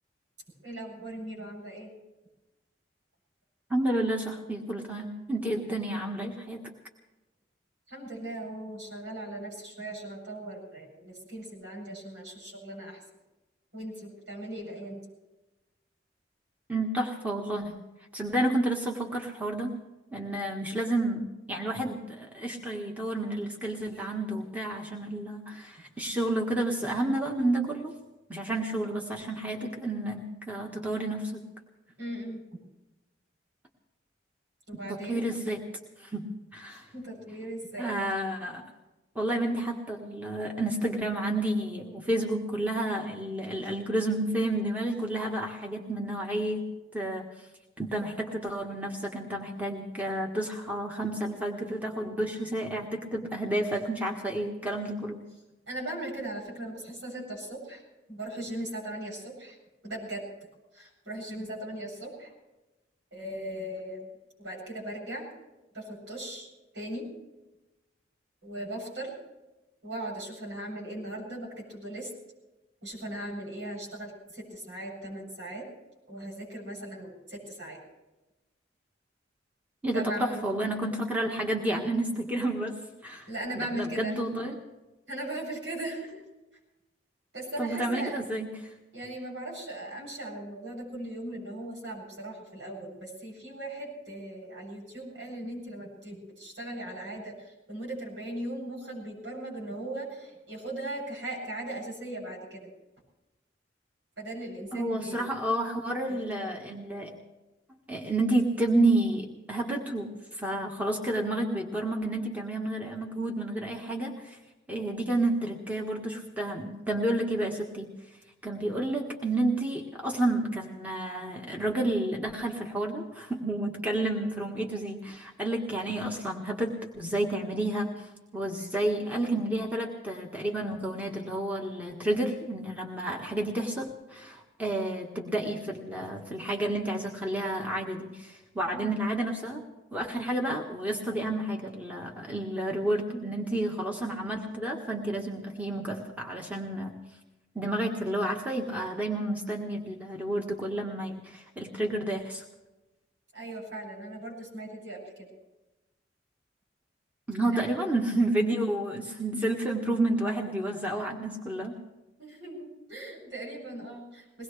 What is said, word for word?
ايه الاخبار يا ميرو؟ عامله ايه؟ الحمد لله صاحبي، كله تمام. انتي ايه الدنيا عاملة ايه في حياتك؟ الحمد لله، اهو شغاله على نفسي شويه عشان اطور السكيلز اللي عندي عشان اشوف شغلانه احسن. وانتي بتعملي ايه الايام دي؟ أمم، تحفة والله. تصدقني انا كنت لسه بفكر في الحوار ده، ان مش لازم يعني الواحد قشطة يطور من السكيلز اللي عنده وبتاع عشان ال- الشغل وكده، بس اهم بقى من ده كله مش عشان الشغل بس عشان حياتك، انك تطوري نفسك. امم تطوير وبعدين؟ الذات. تطوير الذات. آه والله يا بنتي، حتى الانستجرام عندي وفيسبوك كلها ال- الالجوريزم فهم دماغي كلها بقى حاجات من نوعية آه، انت محتاج تطور من نفسك، انت محتاج آه، تصحى خمسة الفجر، تاخد دش ساقع، تكتب اهدافك، مش عارفة ايه الكلام ده كله. انا بعمل كده على فكره، انا بصحى الساعه ستة الصبح، بروح الجيم الساعه تمانية الصبح، وده بجد. بروح الجيم الساعه تمانية الصبح. آه وبعد كده برجع، باخد دش تاني، وبفطر، واقعد اشوف انا هعمل ايه النهارده، بكتب تو دو ليست، نشوف انا هعمل ايه، هشتغل ست ساعات، تمن ساعات، وهذاكر مثلا ست ساعات. ايه ده؟ ده طب تحفة بعمل. والله، انا كنت فاكرة الحاجات دي على الانستجرام بس. لا انا ده, ده بعمل بجد كده. والله. انا بعمل كده. بس انا طب بتعملي كده حاسه، ازاي؟ يعني ما بعرفش امشي على الموضوع ده كل يوم لان هو صعب بصراحه في الاول. بس في واحد آه، على اليوتيوب قال ان انت لما بت- بتشتغلي على عاده لمده أربعين يوم، مخك بيتبرمج ان هو ياخدها كح- كعاده اساسيه بعد كده. فده اللي الانسان هو الصراحة بي... اه حوار ال بيحتاجه. ال ان انتي تبني هابت، فخلاص كده دماغك بيتبرمج ان انتي بتعمليها من غير اي مجهود، من غير اي حاجة. إيه دي كانت تركاية برضه شفتها، كان بيقولك ايه بقى يا ستي؟ كان بيقولك ان انتي اصلا كان آه، الراجل اللي دخل في الحوار ده واتكلم from A to Z. قالك يعني ايه اصلا هابت، ازاي تعمليها، وازاي قالك ان ليها ثلاث تقريبا مكونات، اللي هو التريجر، ان لما الحاجة دي تحصل آه، تبدأي في ال- في الحاجة اللي انت عايزة تخليها عادة دي، وبعدين العادة نفسها، واخر حاجة بقى ويسطا دي اهم حاجة، الريورد، ان انت خلاص انا عملت ده، فانت لازم يبقى فيه مكافأة علشان دماغك اللي هو عارفة يبقى دايما مستني الريورد كل ما ي- التريجر ده يحصل. ايوه فعلا، انا برضو سمعت دي قبل كده. هو لا. تقريبا فيديو سيلف امبروفمنت واحد بيوزعه على الناس كلها. تقريبا اه. بس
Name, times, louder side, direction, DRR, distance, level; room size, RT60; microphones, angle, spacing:
voice 1, 0.6-1.9 7.9-13.0 13.7-15.0 32.0-32.4 34.7-35.2 36.7-37.9 55.7-57.8 58.1-59.6 59.8-60.2 60.7-62.3 63.1-64.1 64.4-65.3 65.7-66.5 66.7-67.1 68.4-69.1 69.8-72.1 72.8-75.7 76.1-77.8 79.9-80.4 83.3-84.2 85.1-86.2 87.3-88.2 88.9-102.7 104.2-105.2 106.1-106.6 128.6-128.7 138.7-138.9 153.3-155.3 157.4-157.6 162.2-164.4, right 1 dB, 75° right, -1 dB, 8.0 m, -38 dB
voice 2, 3.7-6.6 16.7-17.8 18.1-19.7 20.1-27.9 28.3-31.4 34.9-35.6 36.0-36.9 37.8-38.6 39.1-46.6 46.9-47.5 47.8-55.2 79.8-83.3 83.5-84.5 87.6-88.7 104.7-107.1 107.9-114.4 114.7-117.9 118.4-139.6 139.9-147.0 147.5-152.4 157.3-161.7, right 1 dB, 10° right, 0 dB, 1.5 m, -30 dB
22.0 x 19.0 x 3.3 m, 1.0 s
head